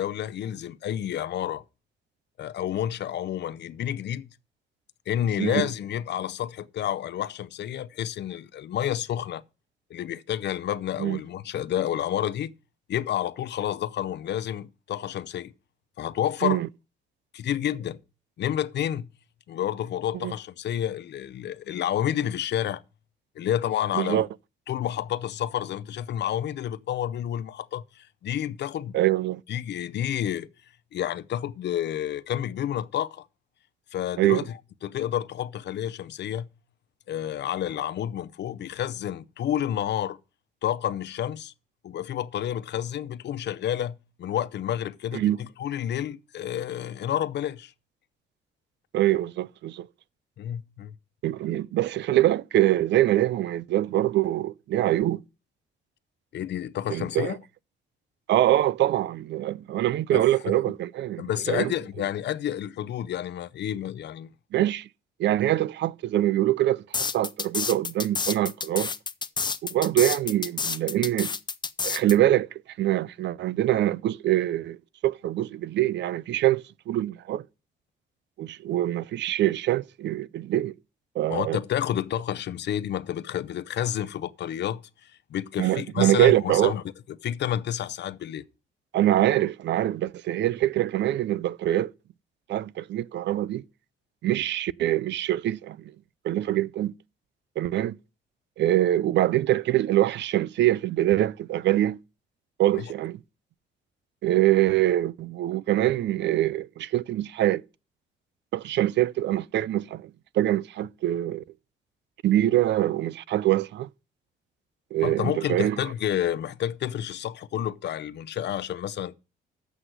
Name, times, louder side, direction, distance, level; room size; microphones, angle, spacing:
voice 1, 0.0-1.6 2.4-4.3 5.1-9.4 9.9-12.5 12.9-15.5 16.0-16.6 17.3-18.0 18.4-19.1 19.5-22.8 23.4-24.3 24.7-29.0 29.5-30.5 30.9-33.3 33.9-34.6 34.8-36.5 37.1-40.2 40.6-41.5 41.8-47.7 50.4-50.9 56.3-57.4 60.1-60.2 61.2-64.3 81.3-86.8 87.2-88.4 102.7-102.9 115.0-119.2, left 10 dB, 60° left, 0.6 m, -30 dB
voice 2, 23.9-24.3 28.9-29.4 34.2-34.4 45.1-45.4 48.9-49.9 51.2-55.2 56.9-57.4 58.3-61.7 64.5-64.9 65.2-66.8 67.1-68.9 69.6-71.3 71.8-72.5 72.8-74.8 75.0-77.4 78.4-80.7 81.2-81.6 85.6-86.7 88.9-91.9 92.5-93.6 94.2-95.8 96.2-96.9 97.6-98.0 98.6-102.0 102.6-103.2 104.2-107.6 108.5-111.4 112.2-113.9 114.9-115.8, right 14 dB, 65° right, 0.4 m, -24 dB
sound 1, 66.9-72.1, left 5 dB, 20° left, 0.5 m, -29 dB
7.9 x 6.0 x 7.9 m
cardioid pair, 90°, 20 cm